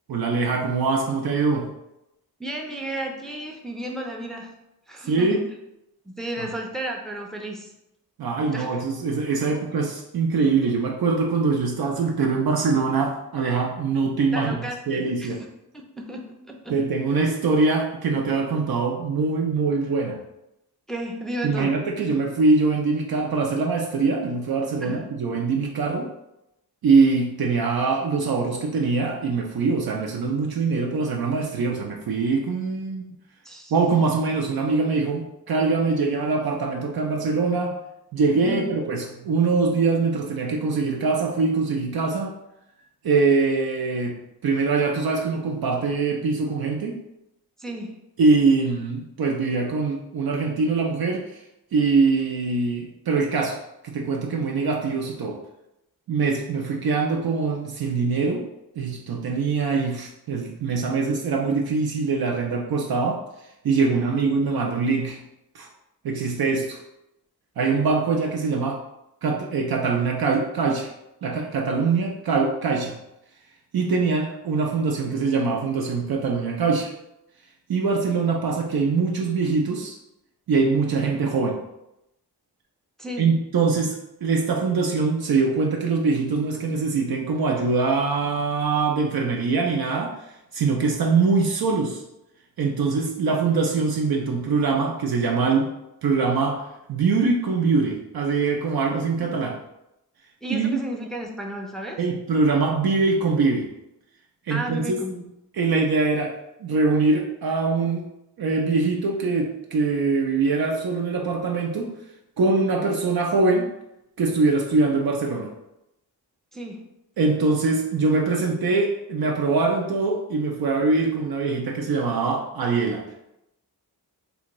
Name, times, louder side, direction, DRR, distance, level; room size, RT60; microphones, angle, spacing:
voice 1, 0.1-1.7 5.1-5.4 8.2-14.6 14.9-15.4 16.7-20.2 21.4-26.1 26.8-33.1 33.7-37.8 38.1-42.3 43.0-47.0 48.2-51.4 51.7-53.6 53.8-55.4 56.1-58.5 58.8-63.2 63.6-65.2 65.5-65.7 66.0-66.8 67.6-68.8 69.2-70.9 71.2-73.0 73.7-76.9 77.7-79.9 80.5-81.6 83.2-90.3 90.5-92.0 92.6-95.7 96.0-99.6 100.5-100.8 102.0-103.7 104.5-105.0 105.6-106.3 106.6-108.1 108.4-112.0 112.4-113.7 114.2-115.5 117.2-123.0, right 4 dB, 70° right, 0 dB, 0.5 m, -23 dB
voice 2, 2.4-4.6 4.9-5.5 6.1-7.7 8.5-8.7 14.3-15.5 15.7-16.8 20.9-21.8 24.8-25.1 33.4-33.7 38.3-38.7 47.6-48.0 63.9-64.2 83.0-83.3 99.2-99.3 100.4-102.0 104.5-105.2 116.5-116.9, right 1 dB, ahead, 0 dB, 0.4 m, -33 dB
3.4 x 2.6 x 2.9 m, 0.86 s
wide cardioid pair, 100°, 39 cm